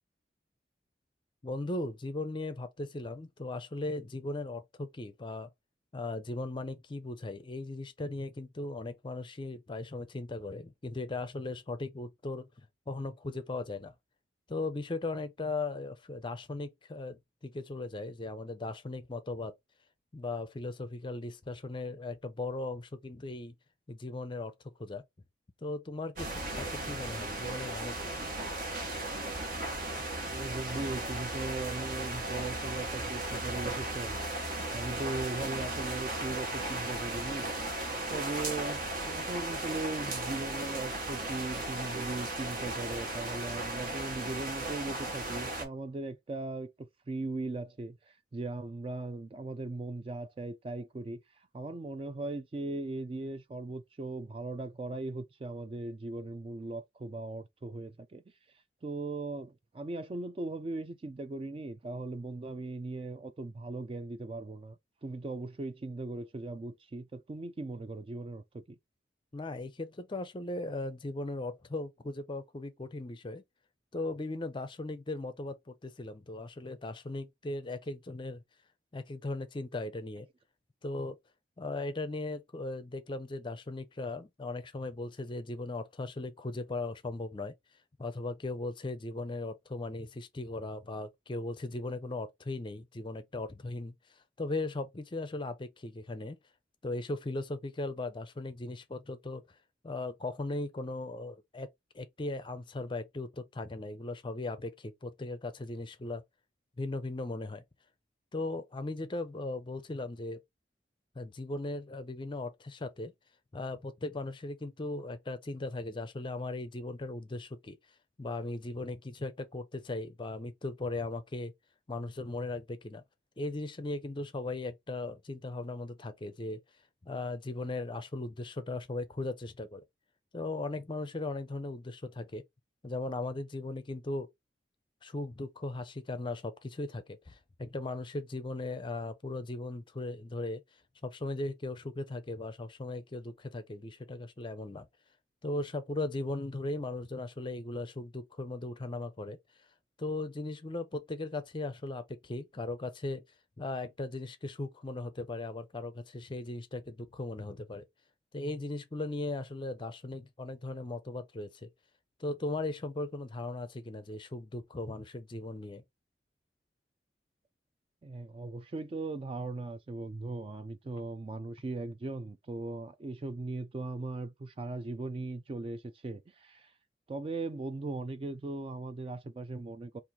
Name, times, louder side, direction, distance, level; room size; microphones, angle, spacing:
voice 1, 1.4-5.5 5.9-12.5 12.9-13.9 14.5-19.5 20.1-23.5 23.9-25.0 25.6-28.1 69.3-73.4 73.9-78.4 78.9-80.3 80.8-81.2 81.6-87.5 88.0-93.9 94.4-96.4 96.8-99.4 99.8-101.7 101.9-106.2 106.8-107.6 108.3-110.4 111.2-113.1 113.5-117.8 118.2-121.5 121.9-123.0 123.4-126.6 127.0-129.8 130.3-132.4 132.8-134.3 135.0-140.6 141.0-144.9 145.4-149.4 150.0-153.2 153.6-157.8 158.3-161.7 162.2-165.8, left 2 dB, 25° left, 0.5 m, -38 dB
sound 1, 26.2-45.6, right 2 dB, 50° right, 1.0 m, -36 dB
voice 2, 30.3-34.2 34.5-37.5 38.1-58.2 58.8-64.8 65.0-68.8 168.0-176.7 177.1-180.0, right 2 dB, 30° right, 0.3 m, -39 dB
2.9 x 2.5 x 3.7 m
head